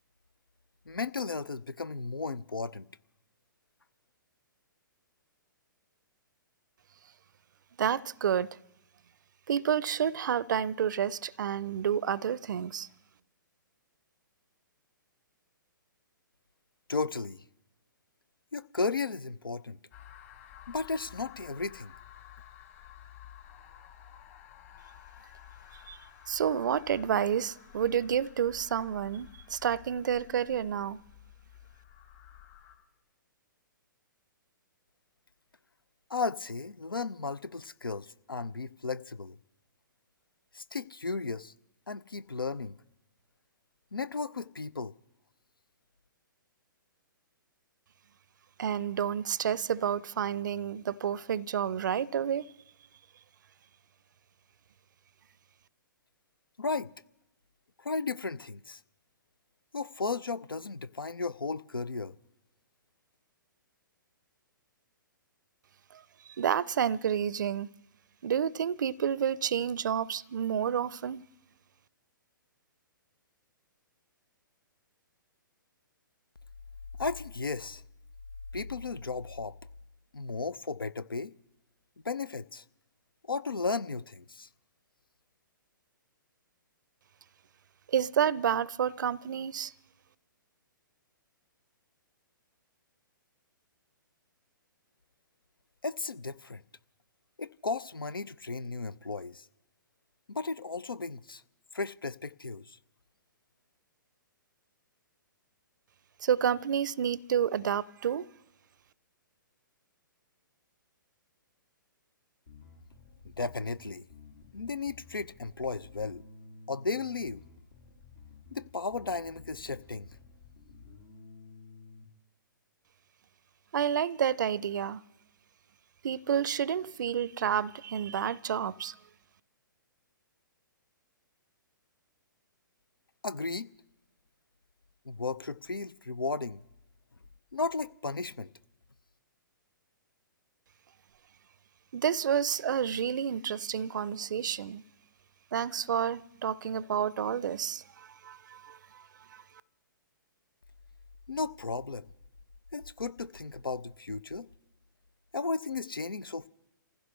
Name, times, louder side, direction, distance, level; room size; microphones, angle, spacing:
voice 1, 0.9-2.9 16.9-17.4 18.5-19.8 20.7-21.9 36.1-39.4 40.5-41.5 41.9-42.8 43.9-44.9 56.6-56.9 57.8-58.8 59.7-62.1 77.0-77.8 78.5-79.5 80.1-81.3 82.0-82.6 83.3-84.5 95.8-96.6 97.4-99.4 100.3-101.4 101.7-102.8 113.4-114.0 114.5-116.2 116.7-117.4 118.5-120.1 133.2-133.7 135.1-136.6 137.5-138.5 151.3-152.1 152.7-154.5 155.3-156.5, left 4 dB, 90° left, 0.5 m, -34 dB
voice 2, 7.8-8.5 9.5-12.9 25.9-26.0 26.3-31.0 48.6-52.5 66.4-67.7 68.2-71.2 87.9-89.7 106.2-108.3 123.7-125.0 126.0-128.9 141.9-144.8 145.5-149.0, right 8 dB, 60° right, 0.5 m, -30 dB
sound 1, 19.9-32.8, left 11 dB, 45° left, 2.9 m, -53 dB
Bass guitar, 112.5-122.0, left 4 dB, 75° left, 2.5 m, -53 dB
29.5 x 15.5 x 3.2 m
figure-of-eight pair, 120°, 11 cm